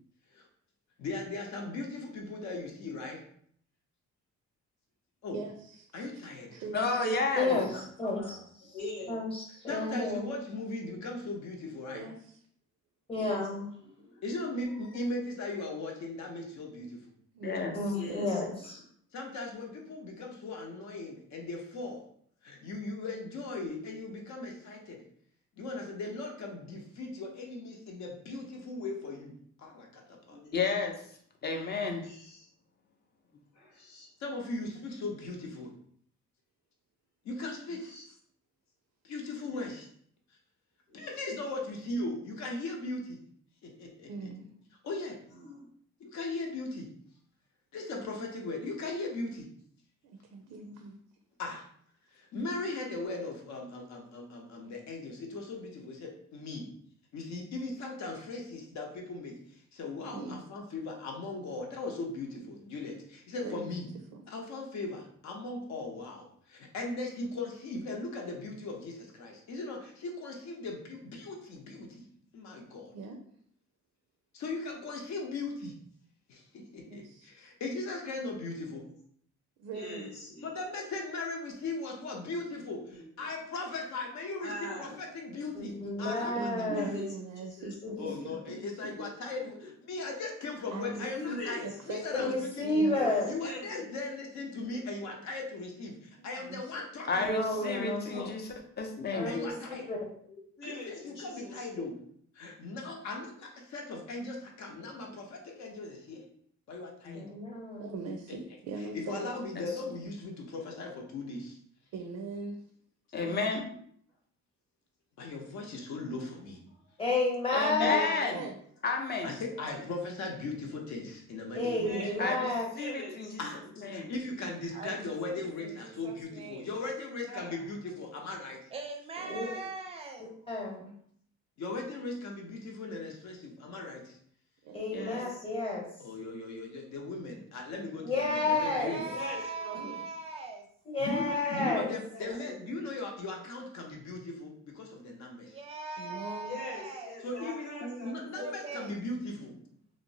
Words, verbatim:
There, there are some beautiful people that you see, right? Oh, yes. Are you tired? Oh, yes. Yes. yes. yes. Sometimes you watch movies, they become so beautiful, right? Yeah. It's not images that you are watching that makes you so beautiful. Yes. Yes. Sometimes when people become so annoying and they fall, you, you enjoy it and you become excited. Do you understand? The Lord can defeat your enemies in a beautiful way for you. Yes. Amen. Some of you, you speak so beautiful. You can speak beautiful words. Beauty is not what you see. Oh. You can hear beauty. Oh yeah. You can hear beauty. This is a prophetic word. You can hear beauty. I can hear beauty. Ah. Mary heard the word of um, um, um, um, um, um, the angels. It was so beautiful. She said, me. You see, even sometimes phrases that people make. He said, wow, I found favor among all. That was so beautiful, Juliet. He said, for me, I found favor among all. Wow. And then she conceived, and look at the beauty of Jesus Christ. Is it not? She conceived the be beauty, beauty. My God. Yeah. So you can conceive beauty. Is Jesus Christ not beautiful? Yes. But the message Mary received was what? Beautiful. I prophesy, may you receive ah. prophetic beauty. Yes. Oh no, it's like you are tired. Me, I just came from work. I am not tired. You are just there listening to me and you are tired to receive. I am the one talking. I receive it in Jesus' name. And you are tired. You can't be tired though. Now another set of angels are come. Now my prophetic angel is here. But you are tired. If you allow me, the Lord will use me to prophesy for two days. Amen. Amen. But your voice is so low for me. Amen. Amen. Amen. I say I prophesy beautiful things in the mighty name. I receive it in Jesus' name. If you can describe your wedding rings as so beautiful, your wedding rings can be beautiful. Am I right? Amen. Your wedding rings can be beautiful and expensive. Am I right? Yes. Yes. Oh, yo, yo, yo, the women. Uh, let me go to yes. the Yes. Yes. But the, the men, do you know your, your account can be beautiful because of the numbers? Yes. Yes. So even numbers can be beautiful.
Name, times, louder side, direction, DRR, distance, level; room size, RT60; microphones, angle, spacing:
voice 1, 1.0-3.2 5.2-5.4 5.9-6.5 7.5-7.7 8.1-8.4 9.7-12.1 14.2-17.0 19.1-22.0 22.4-25.0 25.6-29.3 29.6-30.4 34.2-35.7 37.2-37.9 39.0-39.9 40.9-43.2 43.6-44.3 44.8-45.2 46.0-46.9 47.7-49.5 51.4-51.7 52.1-56.7 57.1-63.9 64.3-72.0 72.3-72.9 74.3-75.7 76.3-78.9 80.4-86.7 88.0-93.0 93.3-97.3 98.1-98.5 99.3-99.9 100.6-101.9 102.4-106.2 106.7-107.2 108.9-111.6 115.2-116.6 119.2-121.9 123.4-128.6 131.6-134.2 136.0-139.1 141.0-145.5 147.2-149.5, left 2 dB, 65° left, 2 dB, 0.7 m, -38 dB
voice 2, 5.3-6.1 6.5-6.8 11.9-12.4 17.3-17.8 18.0-18.2 37.7-37.8 44.1-44.5 50.0-51.0 60.1-60.4 63.4-63.7 64.1-64.2 72.9-73.2 76.9-77.3 79.6-80.1 86.3-88.7 90.7-92.9 93.2-93.4 96.2-96.6 107.8-109.3 111.9-112.6 117.8-118.6 121.6-122.5 129.2-129.4 134.6-135.1 139.7-140.0 146.0-146.6, right 4 dB, 75° right, 4 dB, 0.4 m, -41 dB
voice 3, 6.7-7.8 17.4-17.8 30.5-30.9 31.4-32.1 97.1-98.5 98.8-99.4 107.0-107.3 109.6-109.7 113.1-113.7 117.5-118.5 118.8-119.3 122.2-122.9 123.2-123.3 123.8-124.1 134.9-135.2, left 3 dB, 35° left, 3 dB, 0.5 m, -31 dB
voice 4, 7.4-8.7 9.1-10.3 13.1-13.7 17.7-18.8 85.6-86.9 87.8-88.1 92.1-93.3 97.2-98.0 99.1-99.5 99.9-100.0 107.1-108.0 113.2-113.4 117.0-118.1 121.5-122.6 129.3-129.5 130.5-130.9 134.7-135.8 138.0-139.0 140.9-141.9 142.3-142.4, left 2 dB, 20° left, 0 dB, 0.9 m, -31 dB
voice 5, 8.6-9.2 13.1-13.5 13.8-14.2 14.7-14.9 17.9-18.8 30.3-30.7 32.0-32.5 33.5-34.1 37.8-38.1 39.4-39.8 40.9-41.5 44.2-44.4 45.3-45.7 50.4-50.7 78.6-78.8 79.7-80.5 82.8-83.3 84.4-85.1 86.1-88.5 88.7-90.0 90.7-91.8 92.8-93.9 94.7-94.8 97.5-97.9 100.2-102.0 115.9-116.0 116.7-117.0 117.5-117.6 119.5-119.9 121.5-122.4 122.7-123.4 123.8-124.3 127.2-127.7 129.3-129.8 134.9-135.6 139.1-140.0 142.1-142.3 146.4-148.7, left 1 dB, 85° left, -7 dB, 1.0 m, -44 dB
voice 6, 124.7-126.7 128.7-130.4 138.7-140.7 145.5-147.2 147.8-148.9, right 3 dB, 20° right, 3 dB, 0.5 m, -41 dB
2.8 x 2.0 x 2.7 m, 0.63 s
cardioid pair, 90°, 30 cm